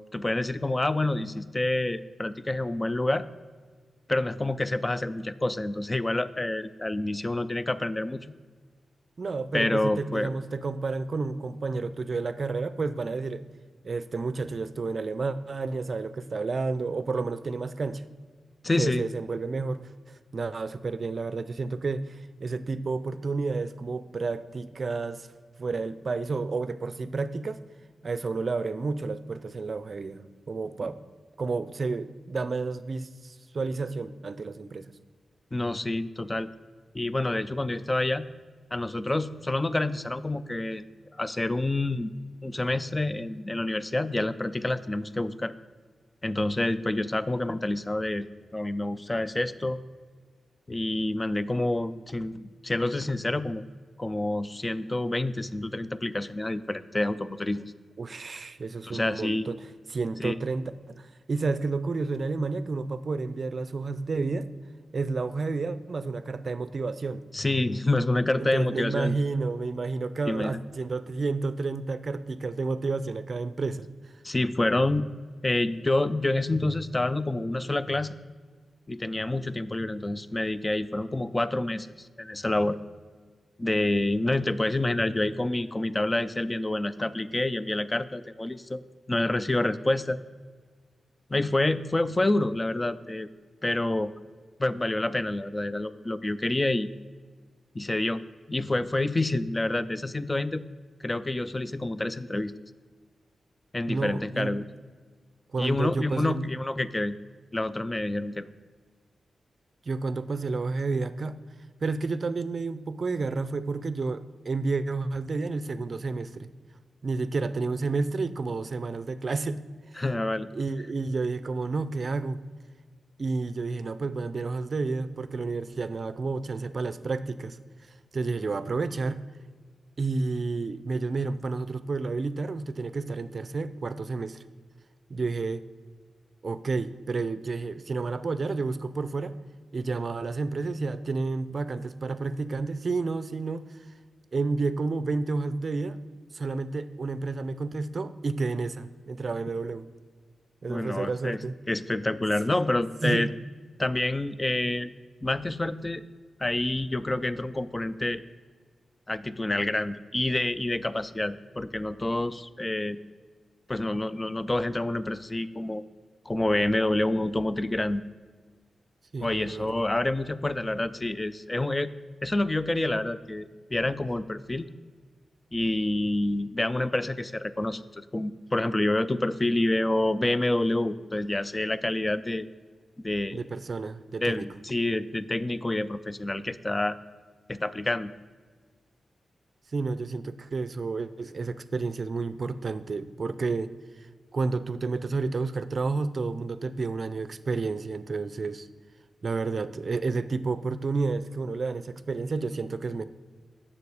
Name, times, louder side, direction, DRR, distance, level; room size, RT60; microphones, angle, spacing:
voice 1, 0.1-3.3 4.1-8.4 9.5-10.3 18.6-19.0 35.5-36.5 36.9-38.3 38.7-40.9 41.2-42.1 42.4-45.5 46.2-48.3 48.5-49.8 50.7-53.6 54.0-57.7 58.8-59.5 60.2-60.4 67.3-69.1 70.2-70.6 74.2-75.1 75.4-78.2 78.9-82.8 83.6-88.8 89.1-90.2 91.3-93.3 93.6-94.1 94.6-96.9 97.7-98.2 98.5-100.6 101.0-102.5 103.7-104.7 105.6-107.2 107.5-108.5 120.0-120.5 150.7-153.3 153.8-154.9 155.2-156.0 156.4-158.2 159.1-163.0 163.7-165.8 166.3-168.0 169.2-171.9 172.2-174.7 175.5-182.5 183.0-183.4 184.2-187.0 187.5-188.1, left 2 dB, 20° left, 14 dB, 0.4 m, -28 dB
voice 2, 9.2-13.4 13.8-18.0 18.8-25.3 25.6-27.6 28.0-31.0 31.4-34.9 58.0-59.6 59.9-64.5 64.9-67.2 68.4-73.9 103.9-104.5 105.5-106.5 109.9-111.4 111.8-116.5 117.0-119.6 119.9-120.0 120.5-122.4 123.2-127.6 128.1-129.2 130.0-134.4 135.1-135.6 136.4-139.3 139.7-143.6 144.3-146.0 146.3-149.9 150.6-151.6 153.0-153.3 169.1-169.8 183.3-184.5 189.7-193.7 194.3-198.7 199.2-203.0, right 3 dB, 50° right, 14 dB, 0.5 m, -30 dB
9.5 x 7.2 x 4.8 m, 1.5 s
wide cardioid pair, 95°, 0 cm